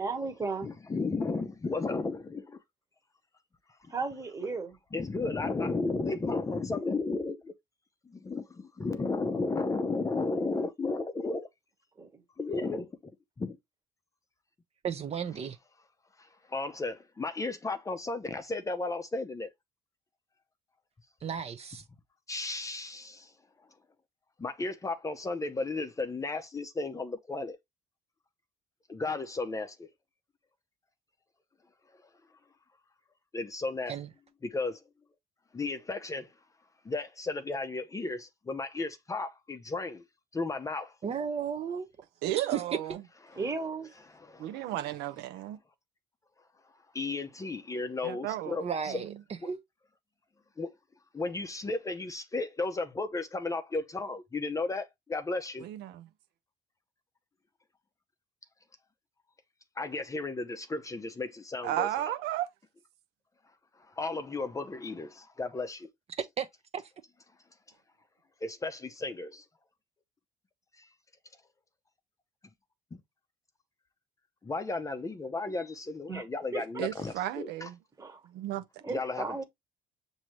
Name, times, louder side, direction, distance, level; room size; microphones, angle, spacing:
voice 1, 0.0-0.7 3.9-4.8 12.0-12.1 43.3-43.9 76.1-76.2 76.5-76.6 78.0-78.2 78.8-79.4, right 4 dB, 20° right, 1.2 m, -34 dB
voice 2, 0.6-2.6 4.9-7.5 8.1-11.5 12.4-12.9 13.4-13.6 16.5-19.5 22.3-23.3 24.4-27.6 28.9-29.9 33.3-34.0 34.4-34.8 35.5-36.3 36.8-40.0 40.3-40.9 43.3-43.4 44.1-44.7 46.9-49.0 49.4-49.5 50.6-50.7 51.1-55.7 59.8-62.1 63.9-65.9 68.4-69.4 70.8-70.9 72.9-73.0 74.4-77.7 78.9-79.4, left 3 dB, 20° left, 0.5 m, -34 dB
voice 3, 14.8-15.5 21.2-21.8 33.9-34.1 41.0-41.9 42.4-42.6 48.6-49.1 49.5-49.6 66.4-66.5 66.7-66.8, right 7 dB, 40° right, 0.6 m, -34 dB
voice 4, 42.2-43.0 44.4-45.6 48.0-48.6 48.9-49.2 55.6-56.0 61.6-62.5 76.8-77.8 78.3-78.6, right 13 dB, 85° right, 0.6 m, -33 dB
6.0 x 2.7 x 3.0 m
cardioid pair, 110°, 17 cm